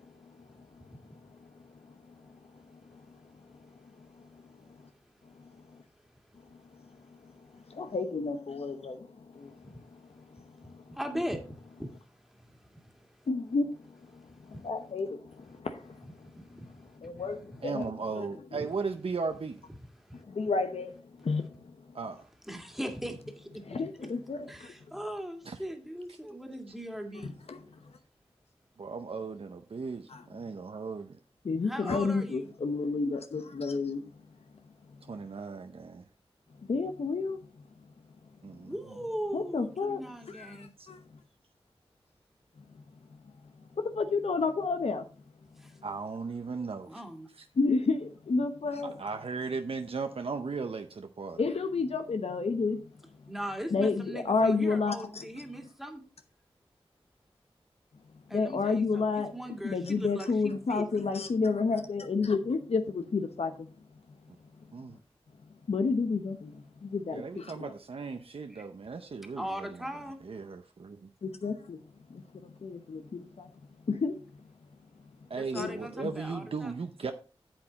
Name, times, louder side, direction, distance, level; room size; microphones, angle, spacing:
voice 1, 2.7-3.0 4.0-4.1 4.3-4.4 5.4-5.8 7.2-10.0 10.3-10.8 13.3-16.1 17.0-17.9 18.5-18.6 20.3-21.8 23.7-24.7 27.2-27.6 30.1-30.2 31.4-34.0 36.7-37.4 39.3-40.0 40.3-41.0 43.8-45.0 47.6-48.9 51.4-52.8 53.7-55.3 58.3-59.3 59.6-63.7 65.7-67.7 71.2-71.8 72.1-73.5 73.9-74.1 75.5-76.1, left 4 dB, 85° left, 0.9 m, -31 dB
voice 2, 10.9-11.9 12.4-13.1 14.3-14.6 16.2-16.9 17.2-17.3 20.1-20.2 22.5-23.6 24.0-24.1 24.5-27.3 31.6-32.5 38.7-40.7 45.6-45.7 46.9-47.3 53.3-56.0 58.3-61.0 68.5-68.6 69.4-70.2 75.4-76.7, equal, ahead, 2.0 m, -39 dB
voice 3, 17.6-19.6 21.9-22.3 25.4-25.6 26.1-26.2 28.8-31.2 35.0-36.0 38.4-39.0 40.8-40.9 45.8-47.0 47.3-47.4 48.8-51.4 64.7-65.0 67.1-69.9 70.2-71.1 75.3-77.1, right 4 dB, 70° right, 0.7 m, -37 dB
8.9 x 7.7 x 4.1 m
wide cardioid pair, 85°, 10 cm